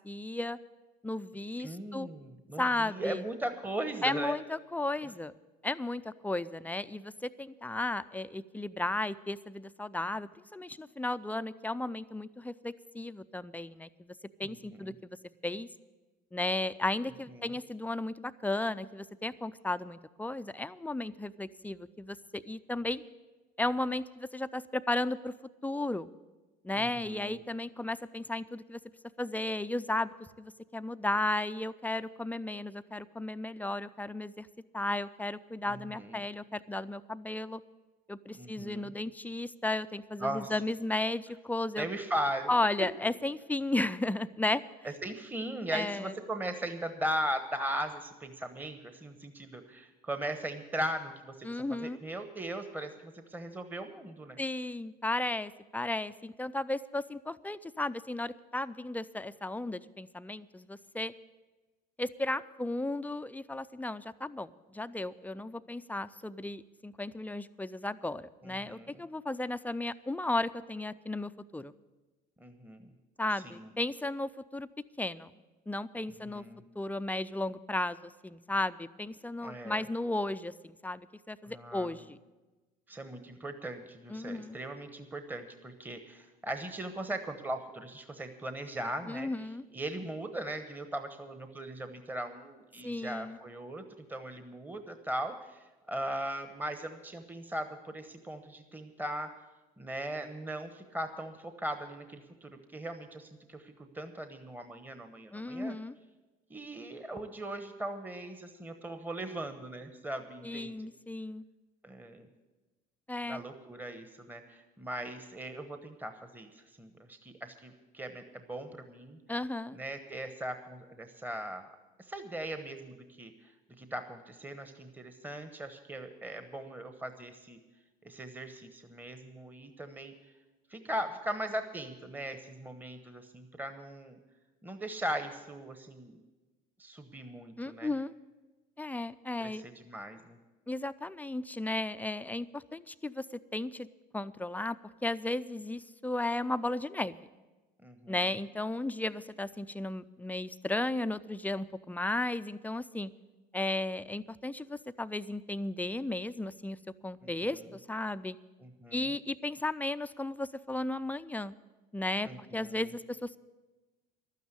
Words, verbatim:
burocracia, no visto, Hum, no vi é sabe. muita coisa, É né. muita coisa, é muita coisa, né. E você tentar, eh, equilibrar e ter essa vida saudável, principalmente no final do ano, que é um momento muito reflexivo também, né, que você pensa em tudo Uhum, que você fez, né, ainda que tenha uhum. sido um ano muito bacana, que você tenha conquistado muita coisa, é um momento reflexivo que você e também é um momento que você já está se preparando para o futuro, né, e aí Uhum. também começa a pensar em tudo que você precisa fazer e os hábitos que você quer mudar, e eu quero comer menos, eu quero comer melhor, eu quero me exercitar, eu quero cuidar da minha Uhum. pele, eu quero cuidar do meu cabelo, eu preciso ir no Uhum. dentista, eu tenho que fazer os Nossa, exames médicos, eu nem me fale. olha, é sem fim, né. É sem fim, e aí se É. você começa ainda dar dar asa a esse pensamento, assim, no sentido, começa a entrar no que você precisa fazer, Uhum. meu Deus, parece que você precisa resolver o mundo, né. Sim, parece, parece. Então talvez fosse importante, sabe, assim, na hora que tá vindo essa essa onda de pensamentos, você respirar fundo e falar assim: "Não, já tá bom, já deu, eu não vou pensar sobre cinquenta milhões de coisas agora, né. O que que eu Uhum, vou fazer nessa minha uma hora que eu tenho aqui no meu futuro?", uhum. sabe. Sim. Pensa no futuro pequeno, não pensa no Uhum. futuro a médio e longo prazo, assim, sabe. Pensa no mais É. no hoje, assim, sabe. O que que você vai fazer Ah. hoje. Isso é muito importante, viu, isso é Uhum, extremamente importante, porque a gente não consegue controlar o futuro, a gente consegue planejar, né, uhum. e ele muda, né, que nem eu estava te falando, meu planejamento era um e já Sim. foi outro, então ele muda, tal. Hã, mas eu não tinha pensado por esse ponto de tentar, né, não ficar tão focado ali naquele futuro, porque realmente eu sinto que eu fico tanto ali no amanhã, no amanhã, no amanhã, Uhum. e o de hoje talvez, assim, eu tô vou levando, né, sabe, Sim, entende? sim. É. Na É. loucura isso, né. Mas, eh, eu vou tentar fazer isso, assim, eu acho que acho que que é me é bom para mim, Aham. né, ter essa con essa essa ideia mesmo do que do que tá acontecendo, acho que é interessante, acho que é é bom eu fazer esse esse exercício mesmo e também ficar ficar mais atento, né, a esses momentos, assim, para não não deixar isso, assim, subir muito, né, Uhum. É, é. crescer demais, né. Exatamente, né. É é importante que você tente controlar, porque às vezes isso é uma bola de neve, né. Uhum, Então um dia você tá se sentindo meio estranho, no outro dia um pouco mais, então assim, é é importante você talvez entender mesmo, assim, o seu contexto, uhum, sabe, uhum, e e pensar menos, como você falou, no amanhã, né, porque às vezes as uhum. pessoas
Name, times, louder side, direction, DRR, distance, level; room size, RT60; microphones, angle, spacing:
voice 1, 0.0-0.6 1.0-2.1 2.6-3.2 4.0-5.3 5.6-14.1 14.4-15.2 15.4-15.7 16.3-23.0 23.6-25.3 25.6-26.1 26.6-28.8 29.2-34.5 34.7-37.6 38.1-41.9 42.5-44.6 45.7-46.1 51.4-52.0 54.4-61.1 62.0-71.7 73.2-74.7 75.0-75.3 75.7-76.4 76.8-82.2 84.1-84.6 89.1-89.6 92.8-93.4 105.3-106.0 110.4-111.4 113.1-113.4 119.3-119.8 137.6-138.1 138.8-139.7 140.7-143.3 143.5-143.9 144.1-144.8 145.0-147.2 148.1-153.1 153.5-156.8 157.0-158.4 158.9-161.5 161.9-163.4, left 2 dB, 10° left, 13 dB, 0.4 m, -34 dB
voice 2, 1.6-4.4 14.4-14.9 17.3-17.5 26.7-27.4 35.6-36.2 38.3-38.9 40.2-40.6 41.8-42.7 44.8-54.4 68.4-68.9 72.4-72.9 73.4-73.7 76.3-76.6 79.4-79.8 81.4-81.9 82.9-89.3 89.7-99.3 99.8-105.8 106.5-110.7 111.8-112.3 113.3-119.2 119.7-121.7 122.0-123.5 123.8-127.6 128.0-130.1 130.7-134.2 134.6-136.2 136.8-137.9 139.4-140.4 147.8-148.3 157.2-157.7 158.6-159.1 162.2-162.9, right 1 dB, 10° right, 7 dB, 1.0 m, -39 dB
12.0 x 9.4 x 8.2 m, 1.2 s
hypercardioid pair, 75°, 20 cm